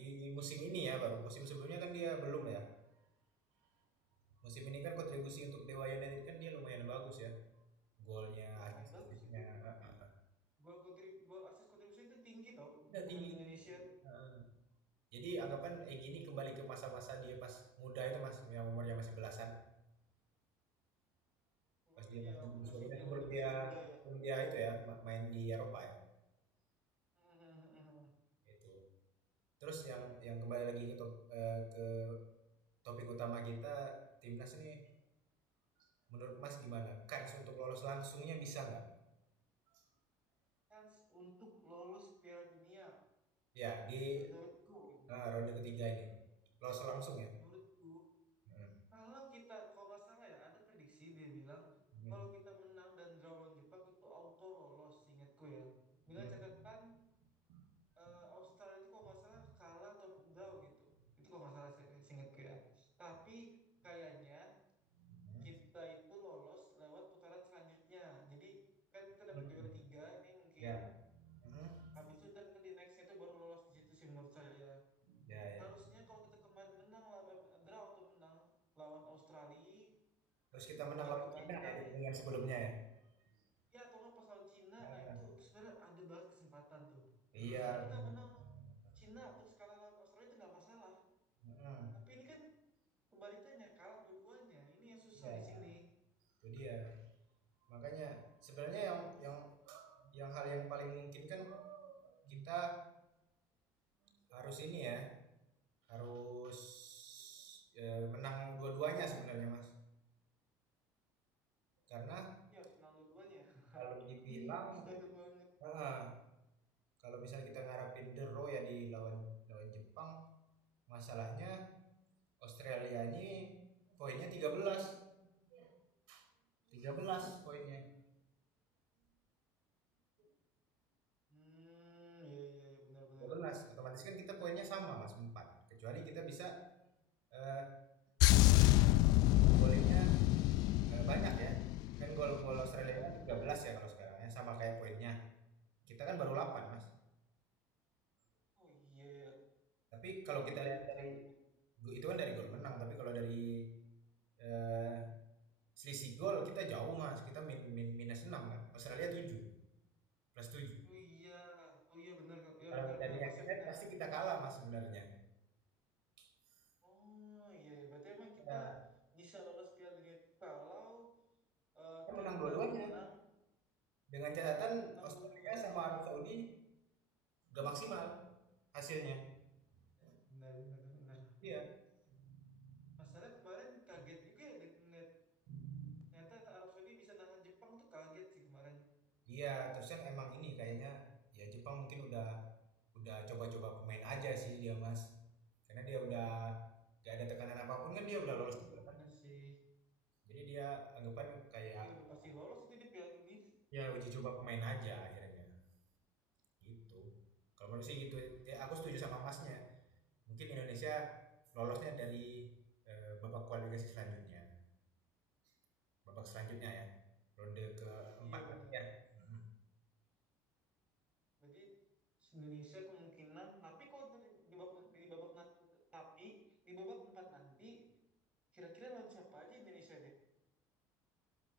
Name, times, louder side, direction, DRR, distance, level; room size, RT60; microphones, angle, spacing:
voice 1, 0.0-2.7 4.4-7.4 8.0-8.9 9.3-10.1 12.9-13.4 14.0-14.4 15.1-19.6 22.0-23.8 24.0-26.0 28.5-28.8 29.6-32.2 32.8-34.8 36.1-38.9 39.7-39.8 43.5-44.3 45.1-46.1 46.6-47.3 48.5-48.7 52.0-52.2 56.2-56.4 57.5-57.7 58.1-58.2 65.0-65.5 69.3-69.7 70.6-70.9 71.2-72.1 75.1-75.7 80.5-82.8 84.8-85.2 87.3-88.1 88.5-88.9 91.4-92.0 95.1-95.7 96.4-97.0 97.6-102.8 104.3-105.2 105.9-109.7 111.9-112.4 113.7-114.9 115.6-116.2 117.0-120.3 120.9-121.7 122.4-123.6 123.9-125.8 126.1-126.3 126.7-128.0 133.2-136.7 137.3-137.8 139.4-140.2 140.9-141.7 142.0-145.3 145.8-146.9 149.9-151.2 151.8-153.8 154.4-155.1 155.8-159.5 160.3-160.8 162.7-165.2 166.2-166.3 168.4-168.8 172.1-173.0 174.1-176.5 177.5-178.3 178.7-179.3 180.0-180.2 181.4-181.7 182.2-183.2 185.5-186.0 189.3-192.5 192.9-195.2 195.7-196.7 197.0-199.0 200.3-202.0 203.7-205.5 206.6-207.1 207.6-209.7 210.3-211.2 211.5-212.5 212.9-214.5 216.1-216.9 217.4-218.9 219.2-219.4, right 5 dB, 80° right, 5 dB, 4.7 m, -44 dB
voice 2, 8.5-9.5 10.6-13.8 21.9-24.0 27.2-28.1 40.7-43.0 44.2-45.1 47.4-48.1 48.9-51.8 52.1-55.7 56.1-57.0 58.0-63.6 63.8-64.6 65.4-68.6 68.9-70.9 72.0-74.8 75.6-80.0 80.9-81.9 83.7-87.1 87.5-88.4 88.9-91.0 91.9-92.5 93.1-95.9 112.5-113.8 114.3-115.4 131.3-133.4 142.8-143.1 148.6-149.4 150.4-151.4 160.8-163.7 166.8-168.8 169.1-171.1 171.7-173.2 174.9-176.2 180.0-181.3 183.0-185.1 186.1-188.9 198.4-198.5 199.0-199.6 201.8-203.5 218.2-218.8 221.4-221.7 222.2-226.4 226.6-227.8 228.5-230.1, right 1 dB, 15° right, 1 dB, 5.1 m, -56 dB
sound 1, 138.2-142.8 143.0-143.3, left 17 dB, 60° left, 0.4 m, -29 dB
21.5 x 12.0 x 4.1 m, 0.88 s
cardioid pair, 165°, 8 cm